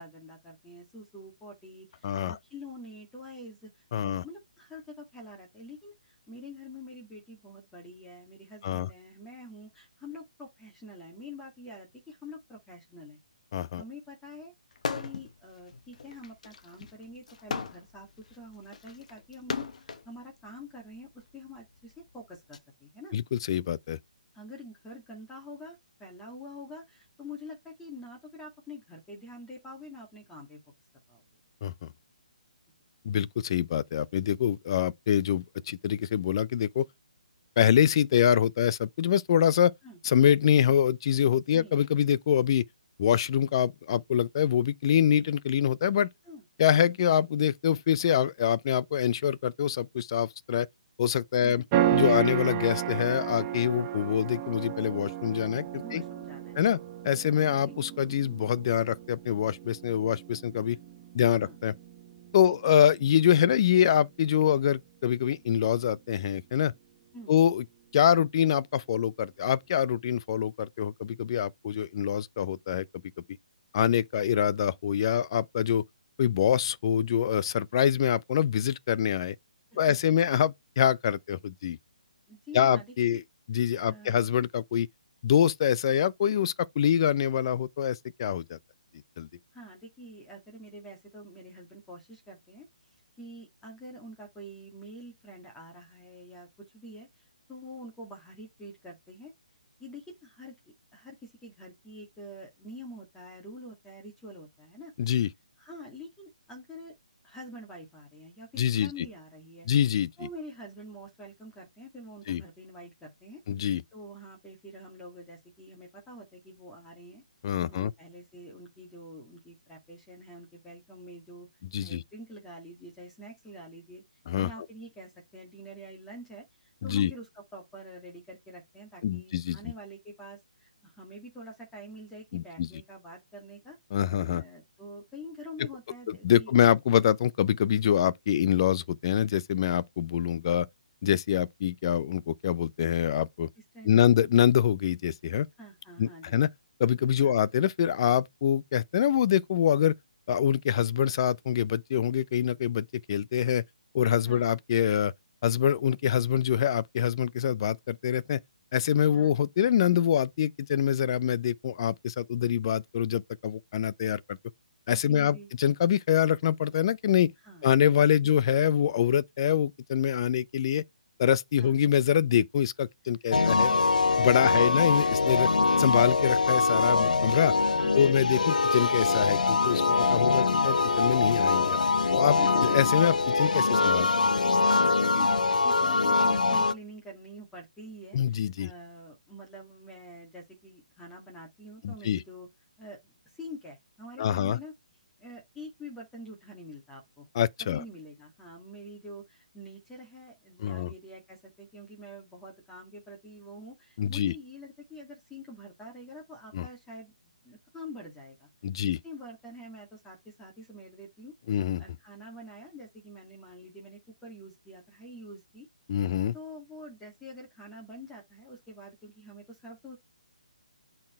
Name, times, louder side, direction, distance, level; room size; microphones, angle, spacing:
voice 1, 0.0-13.2 13.7-14.5 14.9-23.1 24.3-30.6 31.1-31.2 39.8-40.0 41.5-41.7 46.2-46.4 51.4-51.7 55.8-56.7 57.6-57.7 61.4-61.6 62.4-62.6 67.1-67.4 79.7-80.3 82.3-83.2 83.8-84.2 89.5-99.3 99.8-104.9 105.6-106.9 107.2-109.7 110.2-113.4 113.9-117.2 117.6-121.5 121.8-124.0 124.4-133.8 134.3-136.5 143.6-144.1 145.6-146.4 147.2-147.3 154.3-154.5 159.1-159.3 164.9-165.5 167.4-167.7 171.6-171.7 177.8-178.5 182.2-182.7 184.6-192.5 192.8-194.7 195.2-197.3 197.6-207.1 207.4-208.5 208.8-211.3 211.8-215.7 216.3-220.0, left 1 dB, 10° left, 2.0 m, -46 dB
voice 2, 2.0-2.4 3.9-4.2 8.6-8.9 13.5-13.8 23.1-24.0 31.6-31.9 33.0-36.9 37.6-39.7 40.0-42.6 43.0-46.1 46.6-50.7 51.0-51.6 51.9-56.0 56.6-56.8 57.0-60.8 61.1-61.7 62.3-66.7 67.3-67.6 67.9-72.8 73.7-75.8 76.2-79.4 79.8-81.8 82.5-83.2 83.5-84.9 85.2-88.6 89.2-89.3 105.0-105.3 108.6-108.9 109.7-110.1 112.3-112.4 113.5-113.8 117.4-117.9 121.7-122.0 124.3-124.5 126.8-127.1 129.0-129.7 132.3-132.7 133.9-134.4 136.1-140.7 141.0-143.5 143.8-145.5 146.0-146.5 146.8-149.9 150.3-153.6 153.9-155.1 155.4-158.4 158.7-164.4 164.9-167.3 167.6-170.8 171.2-173.7 174.2-175.5 175.8-177.5 177.9-179.8 180.1-181.8 182.1-182.4 182.7-184.1 188.1-188.7 191.8-192.2 194.2-194.6 197.4-197.8 200.6-200.9 204.0-204.3 206.5-206.7 208.6-209.0 211.5-211.8 215.9-216.3, left 9 dB, 40° left, 0.4 m, -25 dB
sound 1, 14.8-15.3 15.7-20.1 20.9-22.6, left 5 dB, 65° left, 1.1 m, -37 dB
sound 2, 51.7-64.1, right 12 dB, 25° right, 0.8 m, -33 dB
sound 3, 173.3-186.7, left 4 dB, 80° left, 0.8 m, -23 dB
8.4 x 4.2 x 3.1 m
hypercardioid pair, 150°, 4 cm